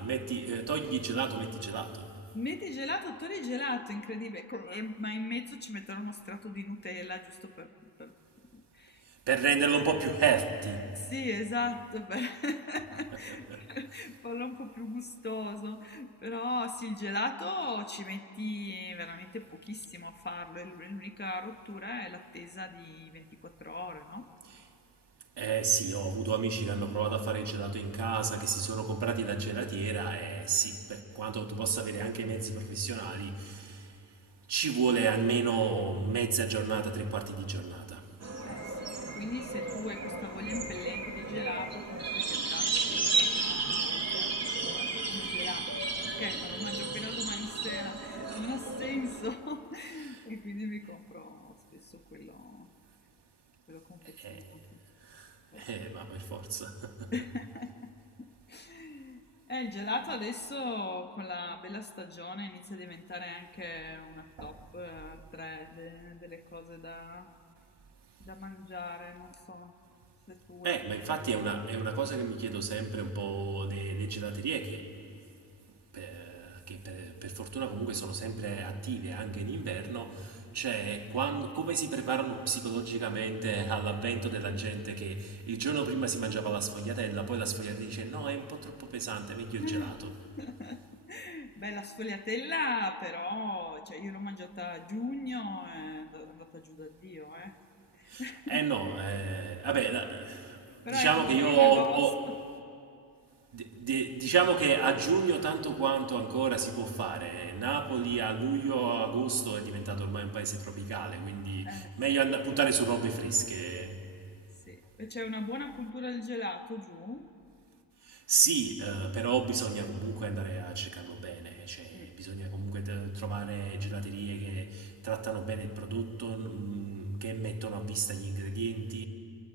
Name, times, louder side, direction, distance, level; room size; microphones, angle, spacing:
voice 1, 0.0-2.1 9.3-10.8 13.3-13.6 24.5-24.6 25.4-33.9 34.5-38.0 50.0-50.2 54.2-54.5 55.0-57.1 64.4-64.5 70.6-74.8 75.9-90.0 98.1-100.6 100.8-102.2 103.5-114.0 118.1-129.1, right 6 dB, 55° right, 2.3 m, -31 dB
voice 2, 2.3-7.7 8.0-8.2 8.5-9.0 11.0-24.3 38.4-52.7 53.7-54.6 55.5-55.7 57.1-57.9 58.2-67.3 68.2-69.7 70.3-70.8 89.6-89.9 90.4-90.8 91.1-97.6 98.0-98.6 100.9-102.0 102.3-102.4 111.6-111.9 114.7-117.3 121.9-122.1, left 2 dB, 20° left, 1.7 m, -38 dB
sound 1, 38.2-49.3, right 3 dB, 30° right, 3.1 m, -33 dB
24.5 x 23.5 x 9.1 m
supercardioid pair, 60°, 48 cm